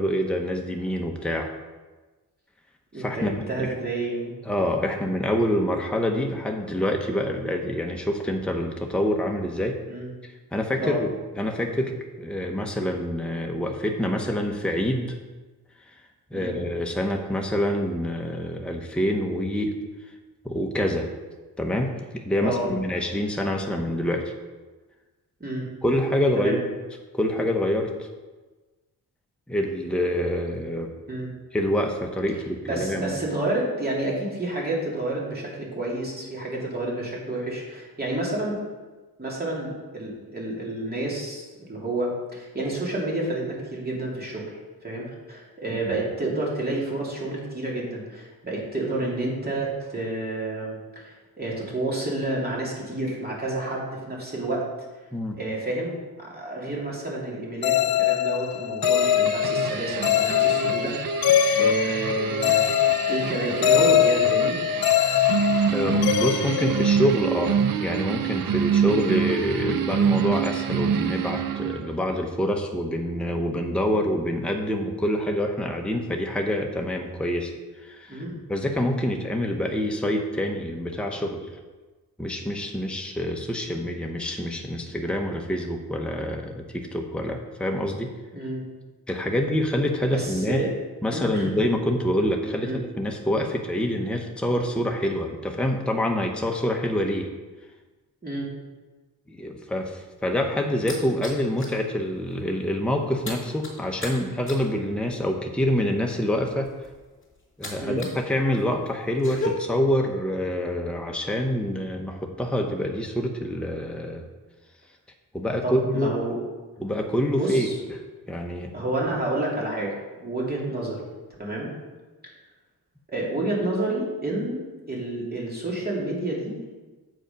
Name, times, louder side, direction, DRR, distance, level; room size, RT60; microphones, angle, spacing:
voice 1, 0.0-1.5 3.0-3.8 4.4-9.8 10.2-15.2 16.3-19.7 20.4-21.1 21.6-24.3 25.8-26.6 27.1-28.1 29.5-30.9 31.5-33.1 45.7-46.0 55.1-55.4 65.7-67.5 67.8-77.5 77.8-78.2 78.5-81.4 82.2-88.1 89.1-90.6 91.0-97.3 99.3-106.7 107.6-114.2 115.3-116.1 116.8-118.0 118.3-118.7, left 1 dB, 5° left, 2 dB, 0.8 m, -26 dB
voice 2, 2.9-4.3 9.9-10.1 10.8-11.0 16.3-16.6 22.4-22.7 25.4-25.7 26.4-26.6 31.1-31.3 32.7-38.6 39.2-44.5 44.8-54.7 55.3-61.2 61.6-62.6 63.1-64.6 78.1-78.4 88.3-88.6 90.1-90.7 91.1-91.6 92.6-92.8 98.2-98.5 107.8-108.1 115.6-116.4 117.3-117.8 118.7-119.9 120.2-121.0 121.4-121.7 123.1-124.6 124.9-126.6, right 2 dB, 25° right, -4 dB, 2.7 m, -29 dB
sound 1, 57.6-67.4, left 11 dB, 75° left, 0.5 m, -23 dB
sound 2, 58.8-72.0, right 8 dB, 60° right, 0.6 m, -26 dB
sound 3, 100.0-101.8 102.2-102.4 102.7-108.2 108.5-109.5, left 3 dB, 35° left, 2.6 m, -38 dB
7.9 x 5.0 x 5.1 m, 1.2 s
cardioid pair, 85°, 38 cm